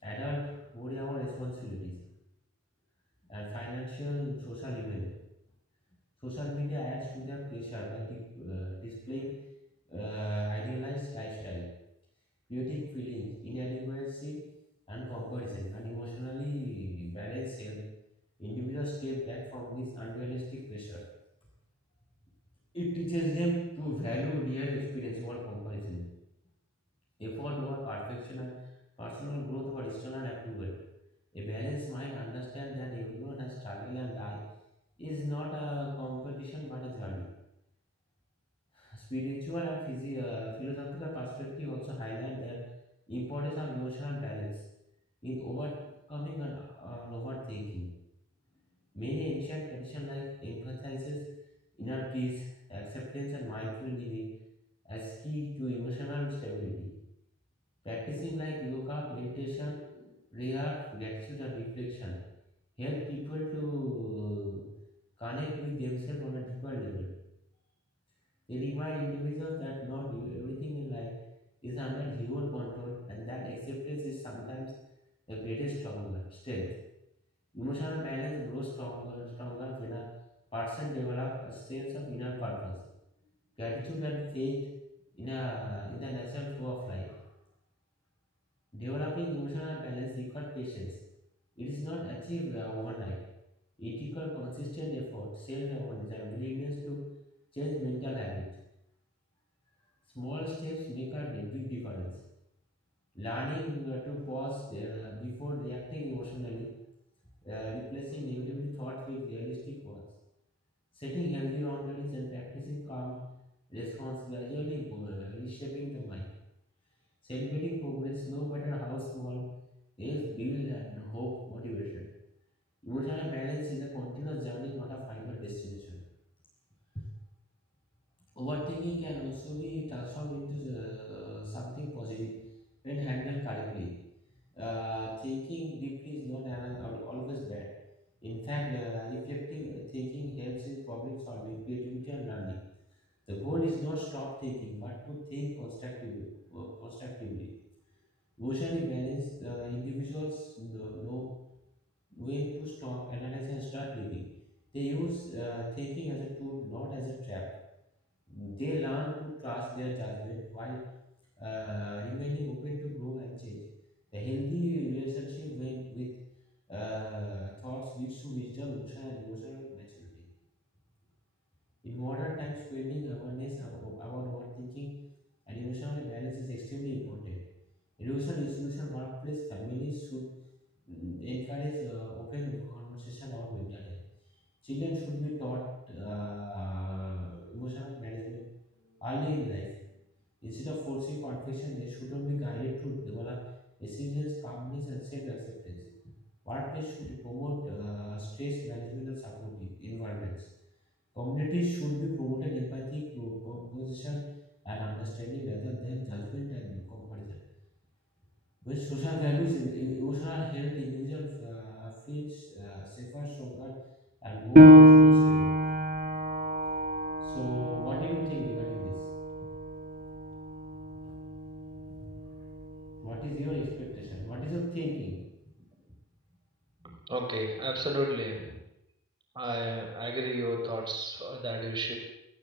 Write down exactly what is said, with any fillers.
adult what are our responsibilities, and financial social event. Social media adds to their pressure by di- uh, displaying uh, idealized lifestyle, creating feelings, inadequacy, and comparison, and emotionally balanced self. Individuals step back from this unrealistic pressure. It teaches them to value real experience over comparison, effort over perfection, and personal growth over external approval. A balanced mind understands that everyone has struggle and life is not a competition but a journey. Spiritual and physi- uh, philosophical perspective also highlight the importance of emotional balance in overcoming and uh, overthinking. Many ancient traditions like emphasizes inner peace, acceptance, and mindful living as key to emotional stability. Practicing like yoga, meditation, prayer, gratitude, and reflection help people to connect with themselves on a deeper level. They remind individuals that not everything in life is under human control and that acceptance is sometimes the greatest stronger strength. Emotional balance grows stronger, stronger when a person develops a sense of inner purpose, gratitude, and faith in, a, in the natural flow of life. Developing emotional balance requires patience. It is not achieved uh, overnight. It requires consistent effort, self-awareness, and willingness to change mental habits. Small steps make a big difference. Learning uh, to pause there before reacting emotionally, uh, replacing negative thoughts with realistic ones, setting healthy boundaries and practicing calm response gradually uh, reshaping the mind. Celebrating progress, no matter how small, is build and hope motivation. Emotional balance is a continuous journey, not a final destination. Overthinking can also be transformed into uh, something positive when handled correctly. Uh, thinking deeply is not an- al- always bad. In fact, uh, reflecting uh, thinking helps in problem solving, creativity, and learning. The goal is not stop thinking, but to think constructively. uh, constructively. Emotionally balanced uh, individuals know, know when to stop, analyze, and start living. They use uh, thinking as a tool, not as a trap. They learn to trust their judgment while uh, remaining open to grow and change. The healthy relationship when, with uh, thoughts leads to wisdom, emotion, and emotional maturity. In modern times, spreading awareness about about overthinking and emotional balance is extremely important. Education institution, workplace, families should mm, encourage uh, open conversation about mental health. Children should be taught uh, emotional management early in life. Instead of forcing perfection, they should be guided to develop resilience, calmness, and self-acceptance. Workplace should promote uh, stress management and supportive environments. Communities should be promoted empathy, co- composition, and understanding rather than judgment and comparison. When social values, e- e- emotional health, individuals uh, feels uh, safer, stronger, and more emotionally stable. So, what do you think regarding this? What is your expectation? What is your thinking? Okay, absolutely. I agree your thoughts uh, that you share.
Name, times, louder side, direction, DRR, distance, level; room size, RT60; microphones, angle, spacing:
voice 1, 0.0-2.0 3.3-5.2 6.2-9.4 9.9-11.7 12.5-14.5 14.9-17.8 18.4-21.0 22.7-26.2 27.2-28.6 29.0-30.8 31.3-34.4 35.0-37.3 38.7-42.7 43.1-44.6 45.2-47.9 48.9-51.3 51.8-54.3 54.8-56.9 57.8-62.2 62.8-64.7 65.2-67.2 68.5-71.2 71.6-74.7 75.3-76.8 77.5-80.1 80.5-82.8 83.6-84.7 85.1-87.2 88.7-91.0 91.6-93.3 93.8-97.1 97.5-98.6 100.1-102.2 103.1-106.8 107.4-110.0 110.9-113.2 113.7-116.3 117.3-119.6 120.0-122.1 122.8-126.0 126.9-127.1 128.4-132.4 132.8-134.0 134.5-137.7 138.2-142.6 143.3-147.5 148.4-151.3 152.1-154.3 154.7-157.5 158.3-160.9 161.4-163.6 164.1-166.2 166.7-170.2 171.8-175.0 175.5-177.4 178.0-180.4 180.9-184.0 184.6-188.5 188.8-189.7 190.4-193.5 193.8-196.1 196.5-200.5 201.1-204.3 204.6-207.4 208.6-213.8 214.2-215.6 217.2-219.1 223.0-225.3, equal, 25° left, -4 dB, 7.1 m, -37 dB
Piano, 214.6-219.7 220.2-220.3 220.9-221.4, equal, 40° right, 3.3 m, -20 dB
voice 2, 226.8-228.6 229.3-232.0, right 1 dB, 20° right, 2 dB, 5.5 m, -33 dB
20.5 x 19.5 x 8.6 m, 0.84 s
head